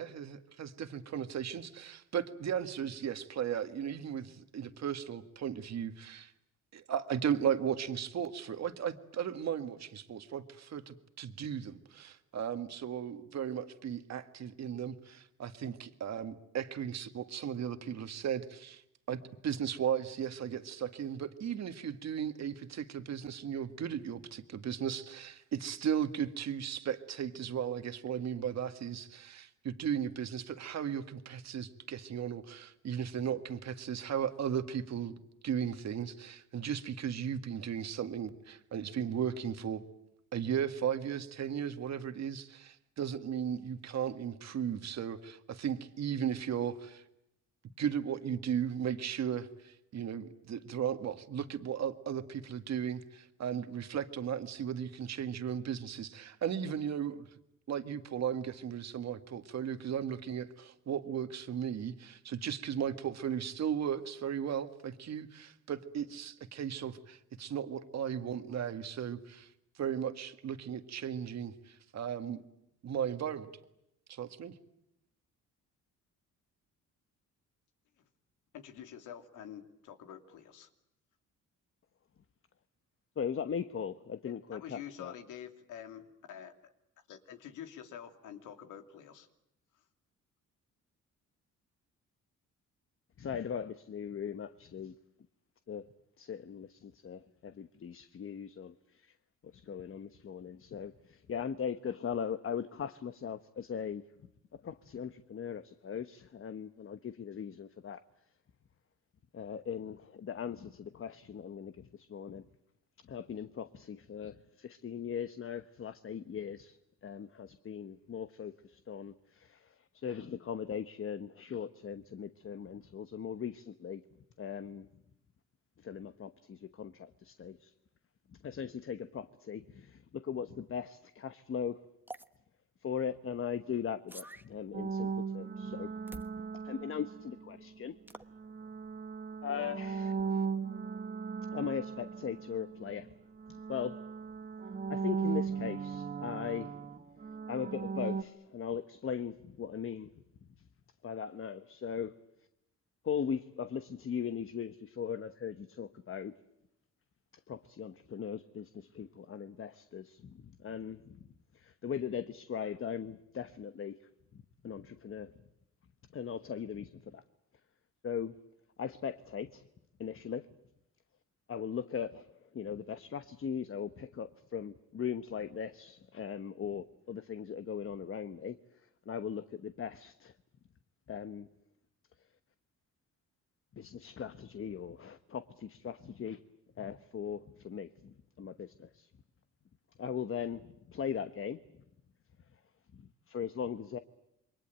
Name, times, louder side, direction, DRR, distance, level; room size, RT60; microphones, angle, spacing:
voice 1, 0.0-6.3 6.7-18.8 19.1-39.8 40.3-47.0 47.8-57.3 57.7-69.5 69.8-72.4 72.8-73.5 74.1-74.6, right 8 dB, 60° right, 9 dB, 2.0 m, -36 dB
voice 2, 78.5-80.7 84.2-86.7 87.1-89.3 89.7-89.8, left 9 dB, 85° left, 7 dB, 2.9 m, -48 dB
voice 3, 83.2-85.1 93.2-94.9 95.7-95.9 96.2-99.1 99.5-104.0 104.5-108.0 109.3-112.4 113.0-124.0 124.4-124.9 125.8-127.7 128.4-131.8 132.8-135.9 136.4-137.9 139.4-140.1 141.5-143.1 143.5-144.1 144.9-146.7 147.5-150.1 151.0-152.1 153.0-156.3 157.5-164.0 164.6-165.4 166.1-167.2 168.0-168.3 168.8-169.6 170.0-170.5 171.5-178.6 179.0-180.3 181.1-181.5 183.7-186.4 186.8-189.1 190.0-191.6 192.9-194.0, left 7 dB, 45° left, 11 dB, 1.2 m, -39 dB
sound 1, 132.1-132.3 134.1-134.5 136.1-136.3 138.1-138.2, right 1 dB, 5° right, 1.1 m, -46 dB
sound 2, 134.7-137.6 138.3-143.1 143.4-148.2, right 6 dB, 30° right, 1.7 m, -37 dB
28.0 x 23.5 x 9.0 m, 0.82 s
cardioid pair, 90°, 30 cm